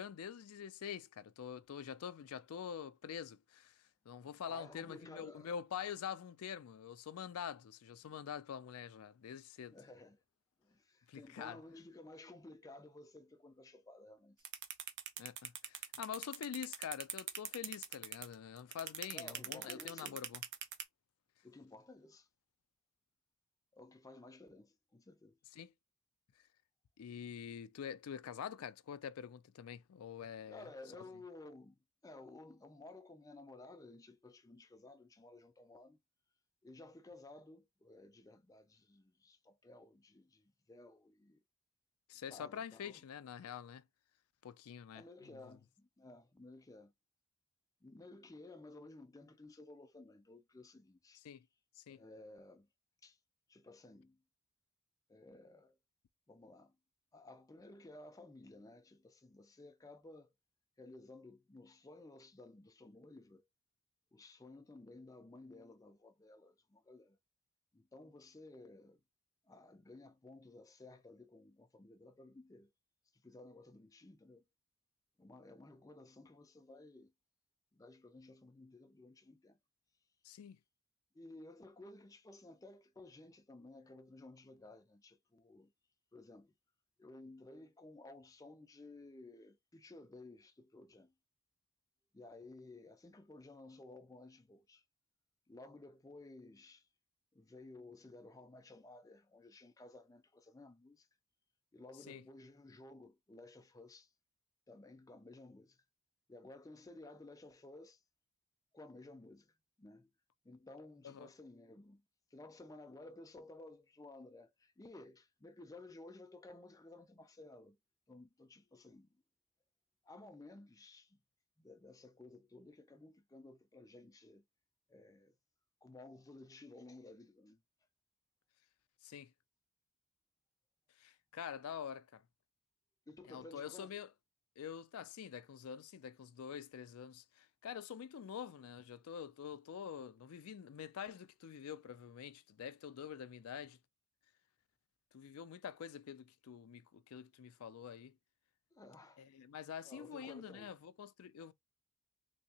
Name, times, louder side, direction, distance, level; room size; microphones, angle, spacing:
voice 1, 0.0-3.8 4.1-9.8 11.1-11.6 15.2-20.4 25.5-25.7 27.0-30.7 42.1-43.8 44.4-45.0 45.3-45.6 51.2-51.5 51.8-52.0 80.2-80.6 102.1-102.2 111.0-111.3 129.0-129.3 131.0-132.2 133.3-134.1 134.6-143.8 145.1-148.2 149.2-151.5, left 8 dB, 80° left, 0.4 m, -46 dB
voice 2, 4.2-5.5 9.7-10.2 10.6-14.5 19.1-20.2 21.4-22.3 23.7-25.4 30.5-36.0 36.6-41.4 42.3-43.0 44.9-46.9 47.8-51.2 51.9-52.7 53.0-53.2 53.5-54.2 55.1-55.8 56.3-56.8 57.1-60.3 60.8-63.5 64.1-67.2 67.7-69.0 69.5-72.7 73.1-74.4 75.2-77.1 77.7-79.6 81.1-85.7 86.1-86.5 87.0-91.1 92.1-94.8 95.5-96.9 97.3-101.1 101.7-104.1 104.7-105.8 106.3-108.0 108.7-110.1 110.4-112.0 112.3-117.8 118.1-119.1 120.0-121.2 121.6-124.4 124.9-125.3 125.8-127.6 133.1-134.0 148.7-149.2 149.8-150.7, left 2 dB, 15° left, 0.4 m, -55 dB
sound 1, 14.4-20.8, right 9 dB, 55° right, 0.5 m, -42 dB
3.3 x 2.7 x 2.8 m
head